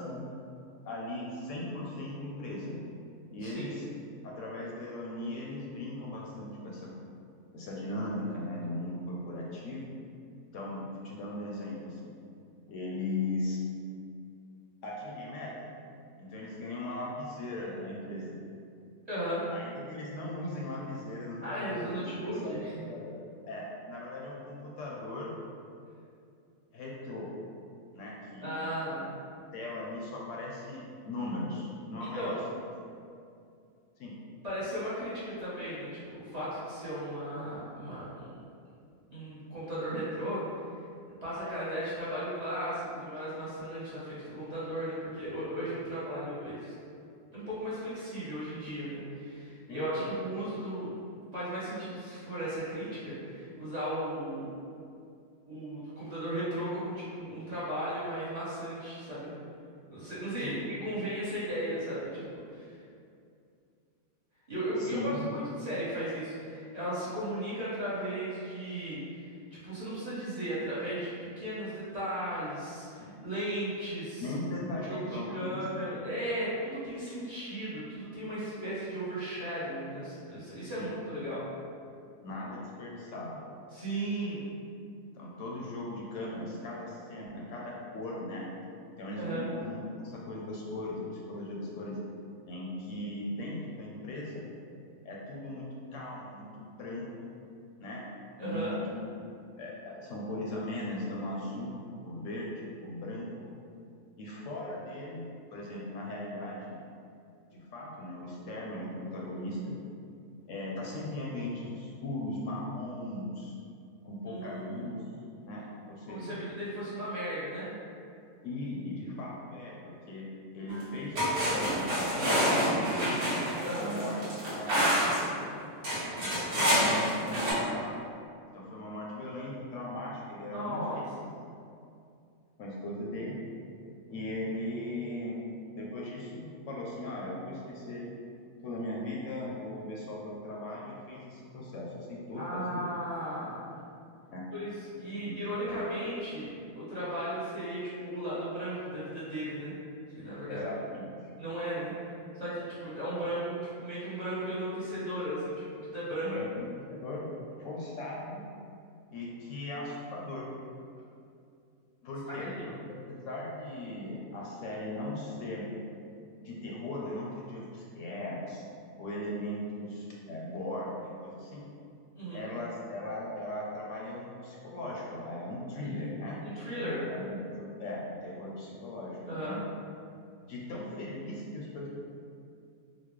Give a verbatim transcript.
ali cem por cento empresa. E eles, Sim. através da Elaoni, eles brincam bastante com essa, essa dinâmica, né, do mundo corporativo. Então, vou te dar um exemplo assim. Eles atingem meta, então eles ganham uma lapiseira na empresa. Uhum. Ainda que eles não usem lapiseira no Ah, é no notebook? É, na verdade é um computador retrô, né? Que ah. na tela ali só aparece números, não aparece. Então, sim. Parece ser uma crítica também, do tipo, o fato de ser uma, uma, um, um computador retrô passa aquela ideia de trabalho clássico, de mais maçante na frente do computador, né? Porque hoje eu trabalho um pouco mais flexível hoje em dia, né? E eu acho que o uso do... faz mais sentido, se for essa crítica, usar o, o computador retrô como tipo, um trabalho mais maçante, sabe? Não sei, não sei, me convém essa ideia, sabe? Tipo, eu, eu, eu gosto muito de série que faz isso. Ela se comunica através de... Tipo, você não precisa dizer, através de pequenos detalhes, lentes, jogo de câmera. É, tudo tem sentido, tudo tem uma espécie de overshadow. Né? Isso é muito legal. Nada desperdiçado. Sim. Então, todo jogo de câmeras, cada cena, cada cor, né? Então, eles uhum. vão essa coisa das cores, a psicologia das cores, em que dentro da empresa é tudo muito calmo, muito branco, né? Uhum. Muito, é, são cores amenas, então azul, o verde, o branco. E fora dele, por exemplo, na realidade, de fato, né, o externo do protagonista, é, tá sempre em ambientes escuros, marrons, com pouca luz, né? Ou seja, como se a vida dele fosse uma merda, né? E, e de fato é, porque ele fez então foi uma morte violenta, traumática, ele era muito com a esposa dele. E ele, depois disso, falou assim, olha, eu vou esquecer toda a minha vida, vou viver só o meu trabalho, e fez esse processo, aceitou ah, fazer. Por isso, e ironicamente, o trabalho seria tipo o lado branco da vida dele, né? Que na verdade Exatamente. Não é, né? Só que tipo, é um branco, tipo, meio que um branco enlouquecedor, assim, tipo, tudo é branco. branco enlouquecedor, forçado e que é assustador. Porque, apesar de a série não ser de terror, né, não ter jumpscares ou elementos é, gore, né, coisa assim, uhum. ela, ela, ela trabalha um psicológico, ela é um thriller, né? Um thriller? É um, é, um terror psicológico. Uhum. Então, de tão feliz que os personagens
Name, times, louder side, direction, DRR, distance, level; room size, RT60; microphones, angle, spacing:
voice 1, 0.8-2.9 3.3-3.8 4.2-6.9 7.5-9.8 10.5-12.1 12.7-13.6 14.8-15.7 16.2-18.4 19.5-22.6 22.9-25.4 26.7-27.3 28.0-28.5 29.5-32.6 34.0-34.1 49.7-50.0 60.4-60.6 64.8-65.2 73.0-73.1 74.2-75.7 80.8-80.9 82.2-83.4 85.1-88.5 89.0-92.0 92.5-94.5 95.0-97.3 97.8-98.0 98.4-99.1 99.6-101.8 102.0-103.3 104.2-106.8 107.5-109.7 110.4-113.5 114.0-115.0 115.4-116.4 118.4-120.3 120.5-123.2 123.7-124.2 124.5-125.7 126.2-128.0 128.5-131.3 132.6-133.3 134.1-135.4 135.7-138.1 138.6-142.9 144.3-144.4 145.2-145.8 150.5-151.3 156.2-157.3 157.6-158.4 159.1-160.5 162.0-162.5 163.1-165.7 166.4-168.6 169.0-171.6 172.3-176.4 176.7-179.6 180.5-181.9, left 1 dB, 70° left, -3 dB, 0.8 m, -38 dB
voice 2, 3.4-3.8 19.1-19.5 21.4-22.8 28.4-29.1 32.0-32.4 34.4-38.4 39.1-40.4 41.0-46.7 47.3-50.9 51.3-54.5 55.5-59.3 59.9-60.5 60.8-62.8 64.5-69.4 69.6-74.3 74.8-81.4 83.7-84.5 89.1-89.5 98.4-98.8 114.3-114.9 116.1-117.8 123.6-124.0 130.5-131.0 142.3-143.8 144.5-146.5 146.8-149.8 150.1-150.6 151.4-156.3 172.1-172.5 176.4-177.0 179.3-179.6, right 1 dB, 35° right, -12 dB, 0.8 m, -36 dB
sound 1, 120.7-120.8 121.2-125.3 125.8-127.5, equal, 60° right, 1.4 m, -28 dB
4.1 x 2.0 x 3.0 m, 2.4 s
omnidirectional pair, 1.4 m